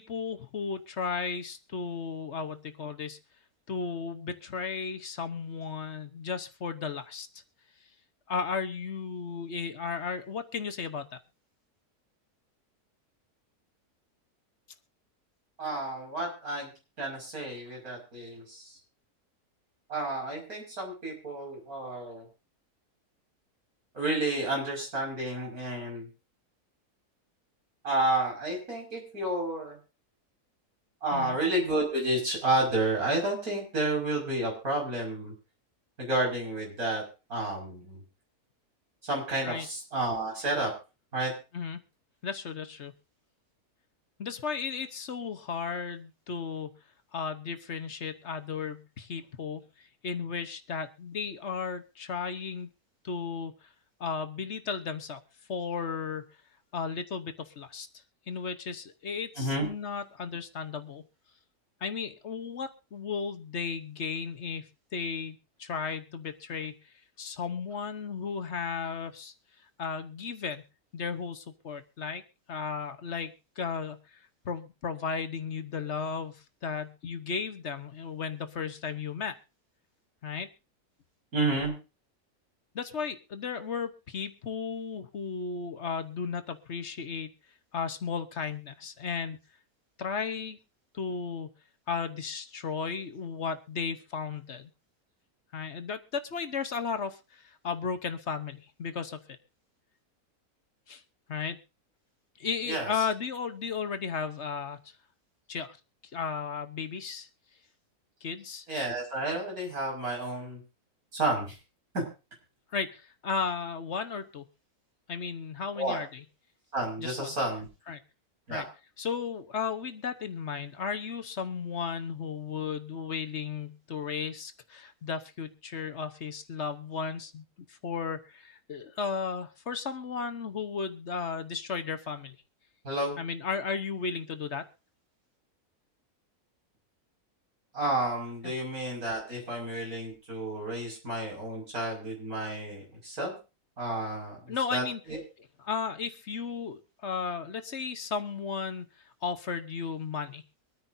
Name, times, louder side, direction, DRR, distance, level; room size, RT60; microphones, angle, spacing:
voice 1, 0.0-3.2 3.7-7.3 8.3-11.2 31.1-31.4 39.4-39.7 41.5-41.8 42.2-42.9 44.2-46.8 47.1-52.7 53.0-53.5 54.0-55.2 55.5-56.2 56.7-57.9 58.3-61.0 61.8-66.7 67.2-69.3 69.8-70.6 70.9-72.2 72.5-74.2 74.4-79.4 80.2-80.5 82.7-87.3 87.7-89.4 90.0-90.6 90.9-91.5 91.9-94.7 95.5-99.2 100.9-101.0 101.3-101.6 102.4-105.0 105.5-105.8 106.1-107.3 108.2-108.7 112.7-114.4 115.1-116.2 117.0-117.4 117.9-118.0 118.5-118.7 119.0-132.4 133.2-134.7 138.4-138.5 144.5-145.0 145.6-148.8 149.2-150.4, left 5 dB, 50° left, 9 dB, 1.2 m, -35 dB
voice 2, 15.6-16.7 17.0-18.8 19.9-22.3 23.9-26.1 27.8-29.8 31.0-35.3 36.0-37.0 37.3-38.0 39.0-40.7 41.1-41.3 59.4-59.7 81.3-81.7 102.7-102.9 108.7-110.6 111.1-111.6 111.9-112.0 115.7-116.0 116.7-117.7 118.5-118.6 132.8-133.2 137.7-143.3 143.8-144.8 145.1-145.2, right 2 dB, 65° right, -1 dB, 6.2 m, -31 dB
24.5 x 9.5 x 2.7 m, 0.31 s
omnidirectional pair, 1.6 m